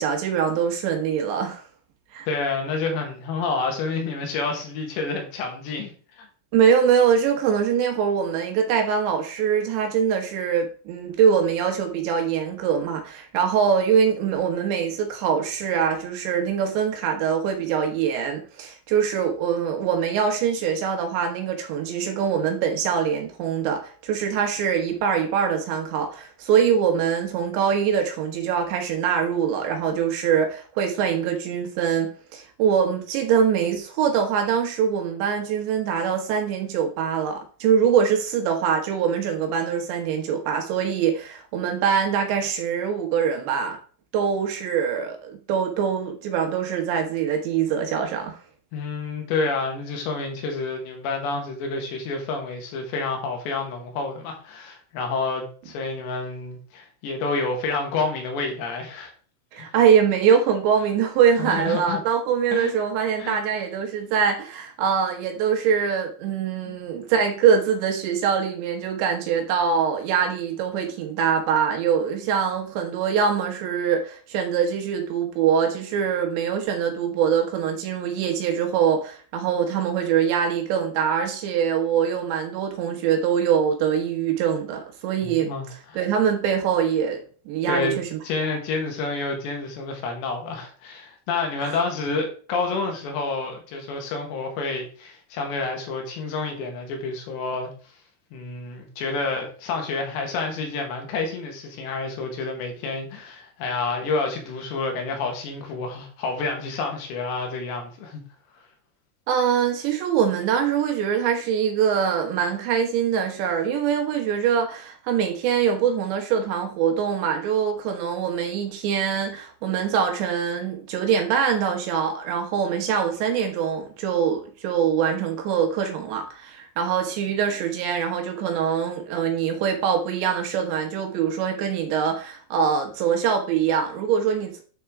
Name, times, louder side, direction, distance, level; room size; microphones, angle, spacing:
voice 1, 0.0-1.6 2.1-2.3 6.5-43.8 44.1-48.4 59.5-85.5 86.0-88.2 91.6-91.8 109.3-134.6, right 7 dB, 80° right, 3.4 m, -23 dB
voice 2, 2.3-6.3 48.7-59.1 59.6-59.7 61.4-62.0 62.5-62.7 63.2-63.4 66.7-66.8 85.2-86.0 87.7-97.7 98.3-108.2, left 3 dB, 75° left, 3.6 m, -29 dB
10.0 x 4.4 x 3.5 m
omnidirectional pair, 5.1 m